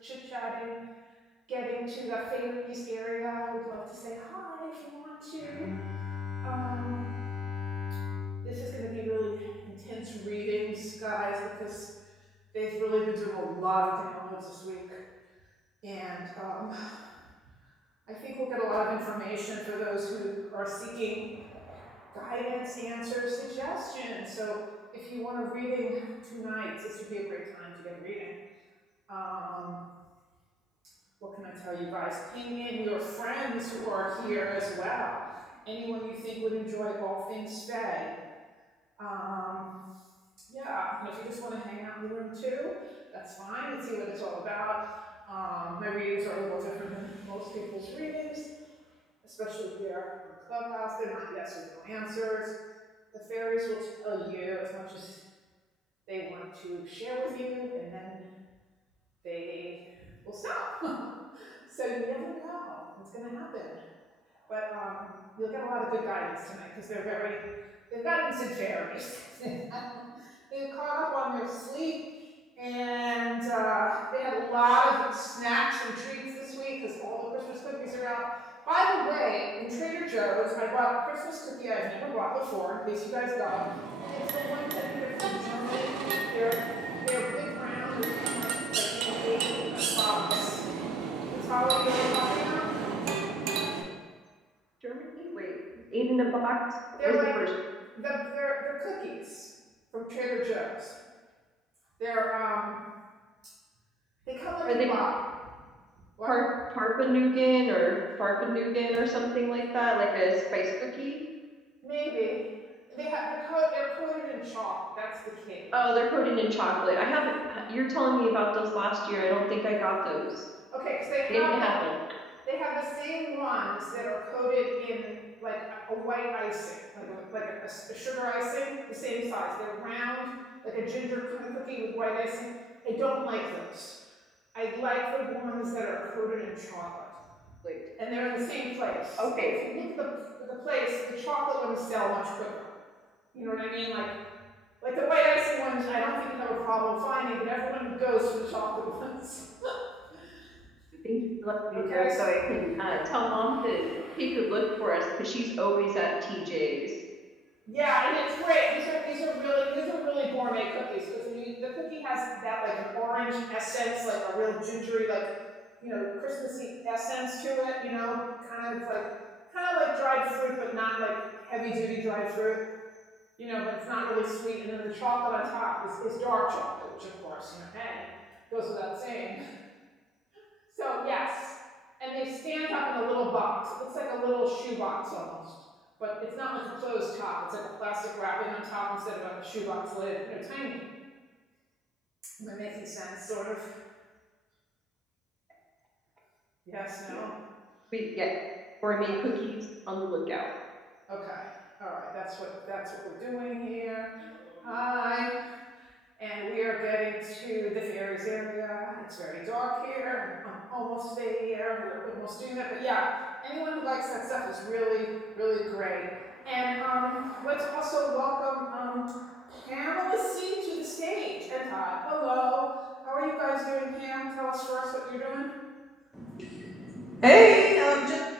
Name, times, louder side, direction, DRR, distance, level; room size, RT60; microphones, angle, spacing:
voice 1, 0.0-0.8 1.5-5.6 6.4-7.0 8.4-11.9 12.5-15.0 15.8-17.1 18.1-24.5 24.9-28.3 29.1-29.8 31.4-38.1 39.0-39.7 40.5-42.9 43.4-48.4 49.2-52.4 53.3-55.2 56.1-58.2 59.2-59.8 60.2-60.9 61.3-62.8 63.1-63.7 64.5-65.1 65.4-67.4 67.9-69.8 70.1-71.9 72.6-83.6 84.1-85.9 86.3-90.6 91.3-93.0 97.0-97.3 97.9-99.5 99.9-101.0 102.0-102.8 104.4-105.1 105.4-105.5 106.2-106.3 111.8-112.4 112.9-115.1 115.5-115.7 120.7-121.8 122.5-125.1 125.4-125.5 125.9-130.3 130.6-132.5 132.8-133.9 134.5-137.0 138.0-140.0 140.4-142.6 143.3-144.0 144.8-149.7 150.1-150.6 151.9-152.2 153.0-154.4 157.7-165.2 165.8-168.2 168.4-169.0 169.5-171.1 171.4-172.6 173.4-178.0 178.5-179.6 180.8-181.4 182.0-185.5 186.0-186.1 186.3-190.8 192.4-193.8 196.7-197.3 199.1-199.2 201.1-201.5 201.8-205.8 206.2-222.6 223.0-225.5, right 1 dB, 65° right, -7 dB, 0.9 m, -33 dB
Bowed string instrument, 5.4-10.6, left 6 dB, 35° left, 0.9 m, -38 dB
sound 1, 83.5-93.8, right 5 dB, 85° right, 0.4 m, -33 dB
voice 2, 94.8-95.6 95.9-96.5 97.0-97.5 104.6-104.9 106.3-106.5 106.7-111.2 115.7-120.4 121.3-121.9 136.8-136.9 137.6-137.8 139.2-139.6 151.0-157.0 197.1-197.2 197.9-198.3 198.8-199.6 199.9-200.5, right 1 dB, 20° right, -3 dB, 0.9 m, -28 dB
voice 3, 226.1-228.2, right 1 dB, ahead, -4 dB, 0.5 m, -21 dB
4.8 x 2.2 x 3.6 m, 1.4 s
cardioid pair, 130°, 0 cm